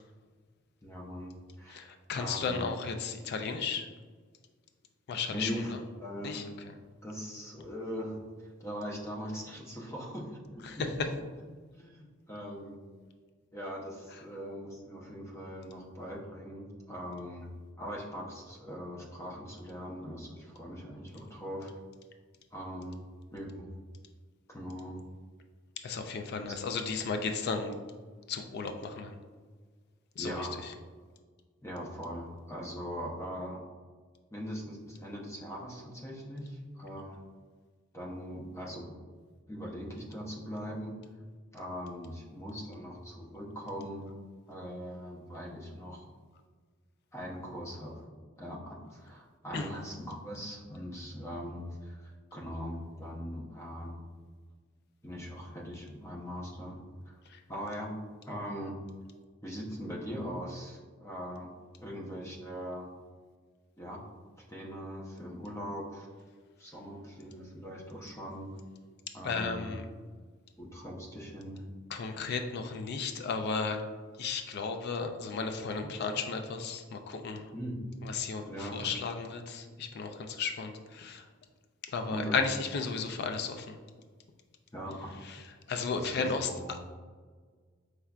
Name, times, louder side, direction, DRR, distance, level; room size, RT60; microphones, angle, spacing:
voice 1, 0.8-1.3 1.6-2.7 5.3-5.7 6.0-6.5 7.0-8.2 8.6-10.9 11.7-12.8 13.5-17.5 17.8-21.7 22.5-23.0 23.3-23.7 24.5-25.0 26.5-26.6 30.2-30.6 31.6-33.6 34.3-37.2 37.9-38.9 39.5-41.0 41.5-44.1 44.5-46.0 47.1-48.1 48.4-54.0 55.0-56.8 57.1-57.2 57.5-58.0 58.3-58.8 59.4-61.5 61.8-62.9 63.8-64.0 64.4-66.1 66.6-68.5 69.1-69.7 70.6-71.6 75.8-75.9 77.5-77.8 78.5-78.8 82.0-82.4 84.7-85.2 85.9-86.8, equal, 15° left, -2 dB, 0.8 m, -41 dB
voice 2, 1.7-3.9 5.1-5.8 6.2-6.7 10.6-11.1 25.8-27.8 28.3-29.2 30.2-30.7 49.5-49.7 57.3-57.4 69.2-69.8 71.9-73.8 74.2-77.5 78.0-81.3 81.9-83.8 85.2-86.8, left 4 dB, 55° left, 6 dB, 0.3 m, -34 dB
5.6 x 3.3 x 2.4 m, 1.5 s
head